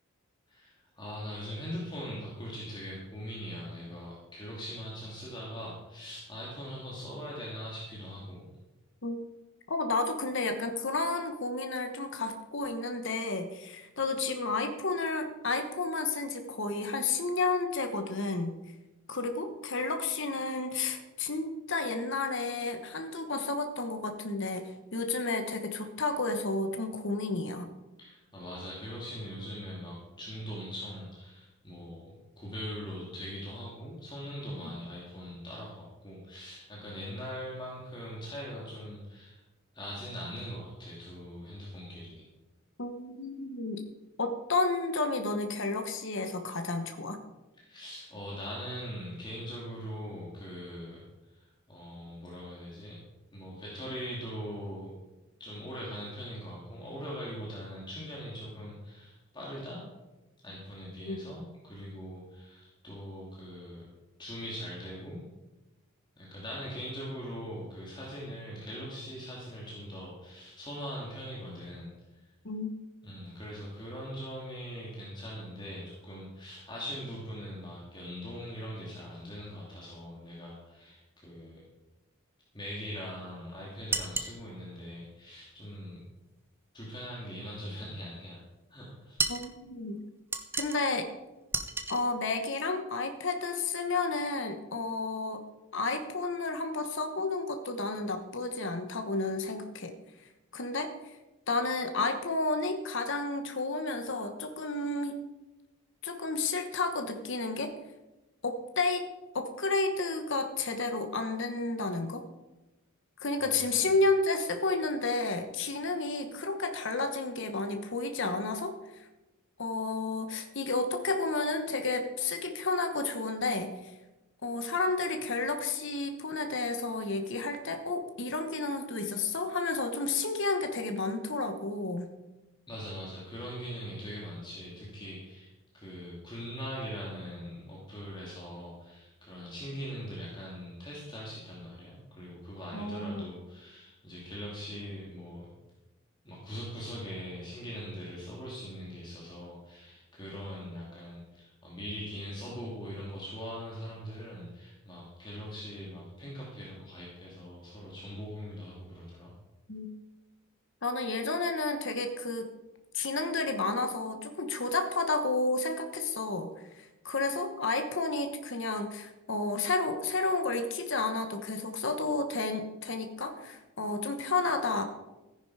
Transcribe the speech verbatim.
아, 나 요즘 핸드폰 바꿀지 되게 고민이야. 내가 갤럭시만 한창 쓰다가 아이폰을 한번 써봐야 되나 싶기도 하고. 음, 어, 나도 근데 약간 그런 고민을 좀 갖고 있는데, 나도 지금 아이폰을, 아이폰만 쓴 지 거의 한 십 년째거든. 그리고 갤럭시는 진짜 옛날에 한두 번 써봤던 것 같은데, 요즘에 되게 좋다고 해서 좀 고민이야. 아, 맞아. 갤럭시는 요즘에 막 줌도 엄청 뭐 고배율로 되기도 하고 성능도 많이 아이폰 따라잡고 약간 옛날만큼 차이가 좀 나지는 않는 것 같아. 두 핸드폰끼리. 음, 어떤 점이 너는 갤럭시에서 가장 좋아? 어, 나는 개인적으로 그 어, 뭐라고 해야 되지? 뭐, 배터리도 좀 오래 가는 편인 것 같고, 어, 오래 가기보다는 충전이 조금 빠르다? 아이폰에 비해서. 그리고 또 그, 줌이 잘 되고, 그러니까 나는 개인적으로 그 사진을, 갤럭시 사진을 좀 더 선호하는 편이거든. 음. 음, 그래서 그런 점이 괜찮은데 조금 아쉬운 부분은 막 연동 이런 게 잘 안 되는 것 같아서 내가 그 맥이랑 아이패드랑 쓰고 있는데 좀 불편한 게 이만저만이 아니야. 음. 근데 어, 맥이랑 아이패드 쓰면은, 어, 아이폰을 한번 써보는 것도 나는 나쁘지 않다고는 생각해. 근데 나는 아이폰이 가장 좋으면서 조금, 조금 싫다고 느끼는 게 업데이트, 업그레이드가 제대로 안 된다는 거? 그러니까 지금 어, 십 년째 쓰고 있는데 기능이 그렇게 달라진 게 많이 보이지 않아서 어, 이게 어떻게 보면은 되게 쓰기 편하고 좋은데, 어, 사람들이 갤럭시 폰에 대해서 얘기할 때, 어, 이런 기능도 있었어? 하면서 좀 신기한 게 되게 많더라고. 맞아, 맞아. 그런 기능이 되게 많지. 특히 그 굿락이라는 어플에서 그런 신기능들 약간 테스트 할 수 있단 말이야. 그리고 그거 어, 아니더라도 이제 갤럭시 뭐 막 구석구석에 신기능들을 써볼 수 있는 게 있어서 그런 약간 어, 미리 기능 써보고 이런 거 좋아하는 사람들은 막 갤럭시 막 팬카페 이런 거 가입해서 서로 정보 공유도 하고 그러더라. 나는 예전에는 되게 그 기능들이 많아서 조금 조잡하다고 생각했어. 그래서 아이폰이 그냥 어, 새로, 새로운 걸 익히지 않아도 계속 써도 되, 되니까 어, 좀 편하다.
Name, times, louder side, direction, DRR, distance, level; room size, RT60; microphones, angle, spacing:
voice 1, 0.5-8.5 28.0-32.1 32.4-39.4 39.7-42.2 47.6-51.0 51.3-53.0 53.3-54.9 55.4-59.8 60.4-63.8 64.2-65.2 66.2-71.9 73.0-81.6 82.5-86.1 86.7-88.4 88.7-89.2 113.4-113.9 132.7-145.5 146.2-159.3, equal, 20° left, -5 dB, 2.7 m, -41 dB
voice 2, 9.7-18.6 19.1-27.7 34.6-34.7 42.8-43.8 44.2-47.2 61.1-61.2 72.4-72.7 89.3-90.0 90.5-91.1 91.9-95.4 95.7-99.9 100.5-100.9 101.5-105.1 106.0-107.7 108.4-109.1 109.3-112.3 113.2-118.7 119.6-123.9 124.4-132.1 142.7-143.3 159.7-159.9 160.8-162.5 162.9-174.8, left 3 dB, 60° left, 6 dB, 1.3 m, -31 dB
sound 1, 83.9-84.4 89.2-89.5 90.3-90.9 91.5-92.0, right 3 dB, 10° right, 0.8 m, -32 dB
14.0 x 10.5 x 4.9 m, 1.0 s
head